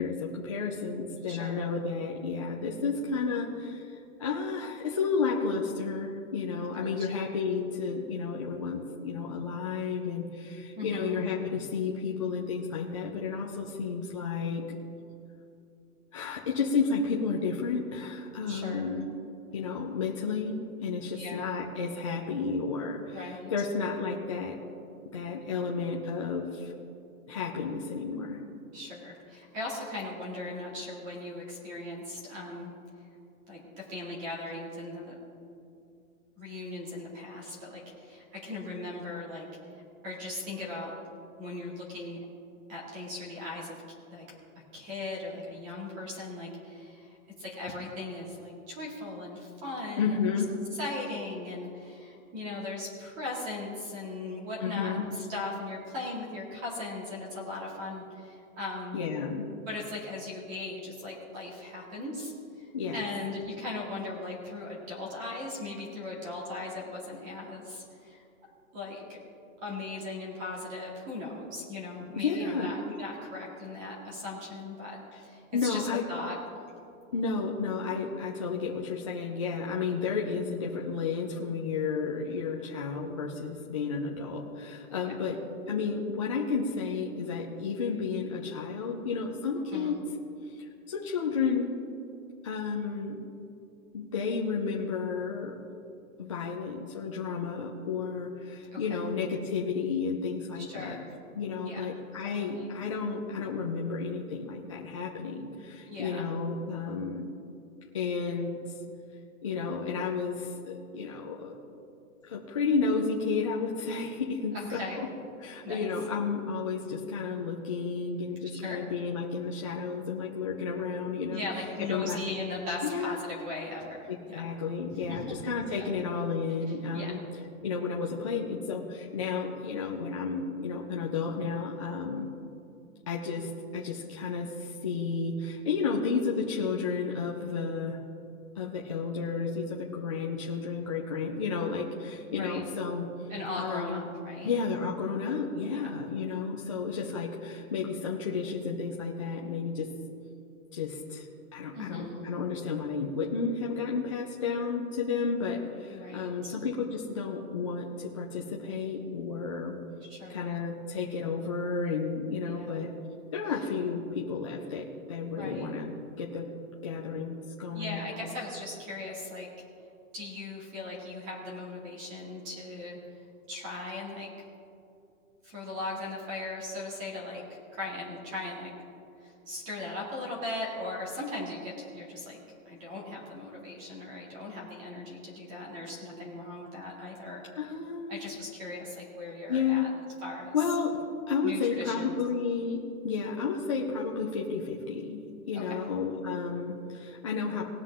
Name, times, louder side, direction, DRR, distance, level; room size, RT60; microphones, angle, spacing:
voice 1, 0.0-14.6 16.1-19.1 19.5-24.6 25.1-26.7 27.3-28.4 50.0-50.5 54.6-55.1 58.9-59.5 62.7-63.0 72.2-72.7 75.5-76.0 77.1-85.4 85.7-90.0 90.5-91.7 92.4-93.2 93.9-95.6 96.2-101.0 101.3-107.3 107.9-108.6 109.4-111.8 112.2-115.1 115.4-121.4 121.8-122.2 122.8-123.2 124.1-127.2 127.6-132.3 133.1-138.0 138.6-143.1 143.6-144.0 144.4-149.9 150.7-151.3 151.5-159.8 160.3-162.9 163.3-165.9 166.2-166.5 166.8-168.0 187.5-188.1 189.5-189.9 190.5-191.0 191.3-197.7, left 5 dB, 25° left, -2 dB, 0.6 m, -32 dB
voice 2, 1.3-1.7 6.8-7.2 10.8-11.3 18.5-18.9 21.1-21.5 23.1-23.7 28.7-32.7 33.5-35.2 36.4-39.5 39.7-40.9 41.4-42.2 42.7-43.8 44.1-44.2 44.7-50.3 50.8-59.0 59.7-68.2 68.7-69.2 69.6-76.4 85.0-85.1 89.7-89.9 98.7-99.1 100.5-101.1 101.6-101.8 102.5-102.7 105.9-106.2 114.5-115.0 115.6-115.9 118.5-118.9 121.3-124.4 124.9-125.9 126.7-127.1 142.4-142.6 143.3-144.5 145.7-145.9 151.7-152.2 155.9-156.5 160.0-160.5 162.5-162.8 165.3-165.7 167.7-169.5 170.1-174.3 175.4-177.4 177.7-178.7 179.2-182.4 182.7-187.4 188.1-189.9 190.2-190.6 191.4-192.2 195.5-195.8, left 2 dB, 20° right, -3 dB, 2.2 m, -39 dB
19.5 x 7.4 x 3.7 m, 2.5 s
hypercardioid pair, 170°, 43 cm